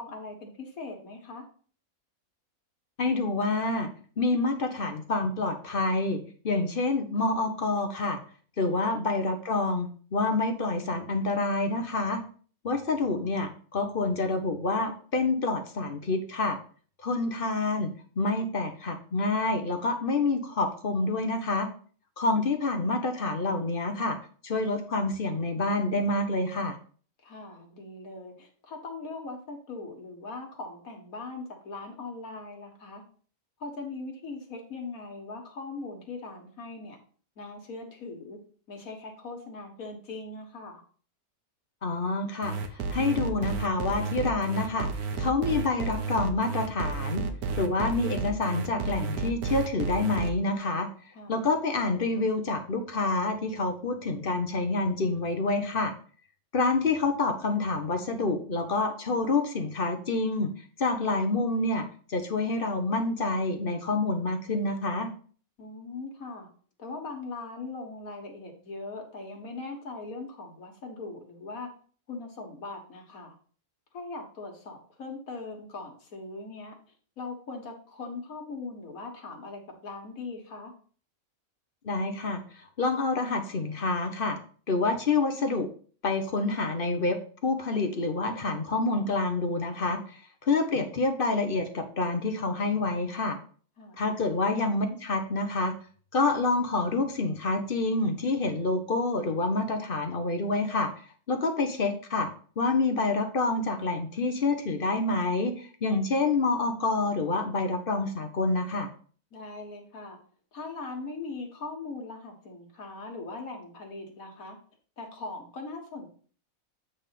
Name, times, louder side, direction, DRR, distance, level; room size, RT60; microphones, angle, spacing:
voice 1, 0.0-1.5 27.2-33.0 33.6-37.0 37.4-38.4 38.7-40.8 51.1-51.4 65.6-66.5 66.8-71.7 72.1-73.4 73.9-76.8 77.2-80.7 93.8-94.0 109.3-110.2 110.5-114.6 115.0-116.1, left 3 dB, 70° left, 1 dB, 2.1 m, -40 dB
voice 2, 3.0-3.9 4.2-8.2 8.6-12.2 12.6-16.6 17.0-21.7 22.2-24.2 24.4-26.8 41.8-44.9 45.2-47.3 47.6-50.9 51.3-55.9 56.5-60.5 60.8-65.1 81.8-84.4 84.7-85.7 86.0-87.2 87.4-93.4 94.0-95.7 96.1-100.9 101.3-102.3 102.6-108.9, left 3 dB, 45° left, 6 dB, 1.0 m, -27 dB
sound 1, 42.4-50.3, right 4 dB, 90° right, 1.4 m, -32 dB
8.3 x 3.5 x 5.8 m, 0.43 s
omnidirectional pair, 1.5 m